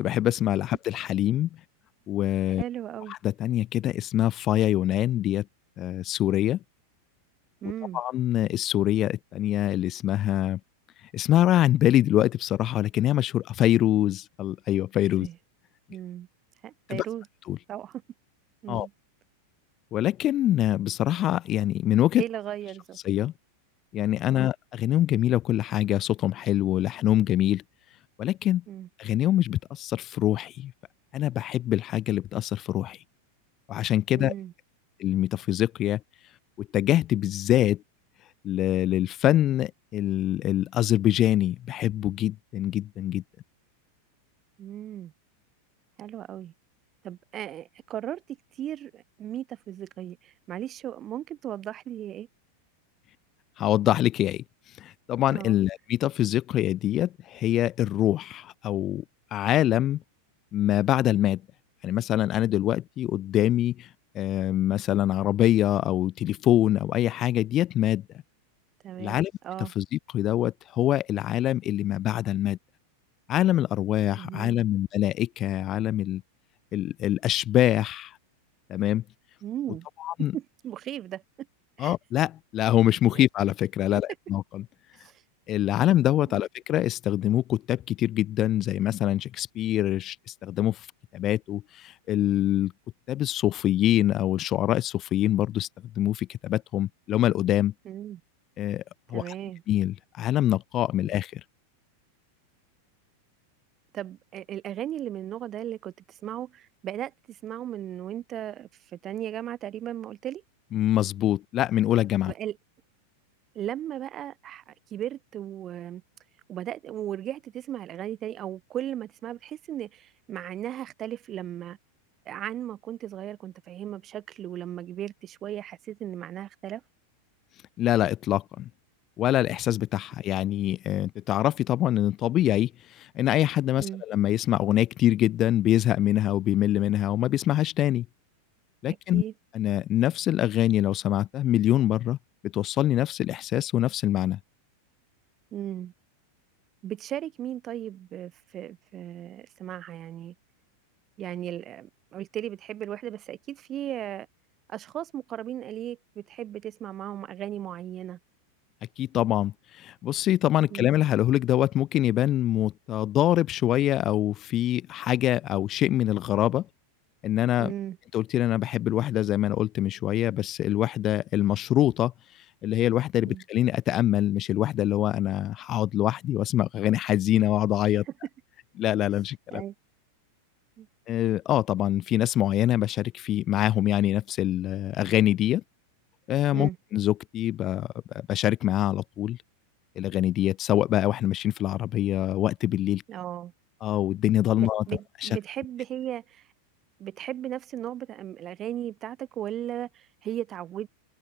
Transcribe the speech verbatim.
باحب أسمع لعبد الحليم، حلو أوي. وواحدة تانية كده اسمها فايا يونان ديّة سورية، إمم. وطبعًا السورية التانية اللي اسمها اسمها رايح عن بالي دلوقتي بصراحة، ولكن هي مشهورة فيروز ال أيوه فيروز. ف إمم، ح باحب أسمع فيروز لدول. طبعًا. آه. إمم. ولكن بصراحة يعني من وجهة إيه اللي نظري غيّر ذوقك؟ الشخصية، يعني أنا آه. أغانيهم جميلة وكل حاجة، صوتهم حلو ولحنهم جميل، ولكن إمم. أغانيهم مش بتأثّر في روحي، فأنا باحب الحاجة اللي بتأثّر في روحي، وعشان كده إمم. الميتافيزيقيا واتجهت بالذات ل للفن ال الأذربيجاني، باحبه جدًا، جدًا، جدًا. إمم، حلو أوي. طب آآ كرّرت كتير ميتافيزيقية، معلش ممكن توضّح لي هي إيه؟ هاوضّح لِك هي إيه، طبعًا آه. الميتافيزيقيا ديّة هي الروح أو عالم ما بعد المادة، يعني مثلًا أنا دلوقتي قدّامي آآ مثلًا عربية أو تليفون أو أي حاجة ديّة مادة، تمام، العالم آه. الميتافيزيقي دوّة هو العالم اللي ما بعد المادة، عالم الأرواح، اهم. عالم الملائكة، عالم ال ال الأشباح، تمام، إمم، وطبعًا مخيف ده. آه، لأ، لأ هو مش مخيف على فكرة، لا، لأ إطلاقًا. العالم دوّة على فكرة استخدموه كُتّاب كتير جدًا زي مثلًا شكسبير ش استخدموه في كتاباته، الكُتّاب الصوفيين أو الشعراء الصوفيين برضه استخدموه في كتاباتهم اللي هم القُدام، إمم، آآ هو عالم تمام. جميل، عالم نقاء من الآخر. طب أ الأغاني اللي من النوع ده اللي كنت بتسمعه، بدأت تسمعه من وأنت في تانية جامعة تقريبًا ما قُلت لي؟ مضبوط، لأ من أولى جامعة. وال لمّا بقى ح كبرت و وبدأت ورجعت تسمع الأغاني تاني أو كل ما تسمعها بتحس إن معناها اختلف لمّا عن ما كنت صغير كنت فاهمها بشكل ولمّا كبرت شوية حسيت إن معناها اختلف؟ لا، لأ إطلاقًا، ولا الإحساس بتاعها، يعني آآ أنتِ تعرفي طبعًا إن طبيعي إن أي حد مثلًا إمم. لمّا يسمع أغنية كتير جدًا بيزهق منها وبيمِل منها وما بيسمعهاش تاني، لكن أكيد. أنا نفس الأغاني لو سمعتها مليون مرّة بتوصّل لي نفس الإحساس ونفس المعنى. إمم. بتشارك مين طيب في في سماعها يعني يعني ال قُلت لي بتحب لوحدك بس أكيد في أشخاص مقربين ليك بتحب تسمع معاهم أغاني معيّنة. أكيد طبعًا. بُصّي، طبعًا إمم. الكلام اللي هاقوله لِك دوّة ممكن يبان متضارب شوية أو في حاجة أو شيء من الغرابة، إن أنا إمم. أنتِ قُلتِ لي أنا باحب الوحدة زي ما أنا قُلت من شوية، بس الوحدة المشروطة، اللي هي الوحدة اللي إمم. بتخلّيني أتأمَّل، مش الوحدة اللي هو أنا هاقعد لوحدي وأسمع أغاني حزينة وأقعد أعيّط، لا، لا، لا، مش الكلام أيوه. إمم. آآ، آه طبعًا في ناس معيّنة باشارك في معاهم يعني نفس الأغاني ديّة، آآ، إمم. ممكن زوجتي ب ب باشارك معاها على طول الأغاني ديّة، سواء بقى وإحنا ماشيين في العربية، وقت بالليل آه. آه، والدنيا ضلمة بت تبقى بت شغ بتحب هي بتحب نفس النوع بتاع م الأغاني بتاعتك والّا هي اتعوّدت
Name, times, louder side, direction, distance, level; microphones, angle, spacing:
voice 1, 0.0-1.5 2.1-2.6 3.1-5.4 5.8-6.6 7.9-10.6 11.1-15.3 16.9-17.0 17.5-17.6 18.7-18.9 19.9-22.2 23.0-23.3 23.9-27.6 28.2-28.6 29.0-30.7 31.1-33.0 33.7-34.3 35.0-36.0 36.6-37.8 38.4-43.2 53.6-54.4 54.8-59.0 59.3-60.0 60.5-61.4 61.8-63.9 64.1-68.0 69.0-69.3 69.8-72.6 73.3-76.2 76.7-78.2 78.7-79.0 80.0-80.3 81.8-84.7 85.5-90.9 91.1-92.7 93.1-95.7 96.0-97.7 98.6-98.8 99.1-99.3 99.7-101.4 110.7-112.3 127.8-128.7 129.2-138.1 138.8-139.2 139.5-142.2 142.4-144.4 159.0-166.7 167.2-167.7 168.1-178.1 178.8-179.6 181.1-185.6 186.3-189.4 190.0-193.0 193.8-194.8 195.2-195.3, left 13 dB, 30° left, 2.1 m, -24 dB
voice 2, 2.5-3.1 7.6-8.0 15.2-15.4 15.9-16.3 16.6-17.3 17.7-18.0 18.6-18.9 22.2-23.0 24.3-24.5 28.7-28.9 34.1-34.5 44.6-45.1 46.0-46.5 47.0-52.3 55.3-55.6 68.8-69.7 74.2-74.7 79.4-79.9 80.3-81.2 81.8-81.9 85.0-85.2 86.2-86.4 97.8-98.2 99.1-99.6 101.0-101.1 103.9-110.4 112.3-112.6 113.5-116.0 116.5-121.8 122.2-126.8 133.8-134.0 138.9-139.3 145.5-145.9 146.8-150.3 151.2-154.3 154.7-158.2 160.7-160.9 167.6-168.0 173.3-173.4 179.5-179.7 180.8-180.9 186.5-186.8 193.1-193.5 194.6-196.4 197.0-200.9, right 11 dB, 30° right, 6.4 m, -36 dB
figure-of-eight pair, 90°, 0 cm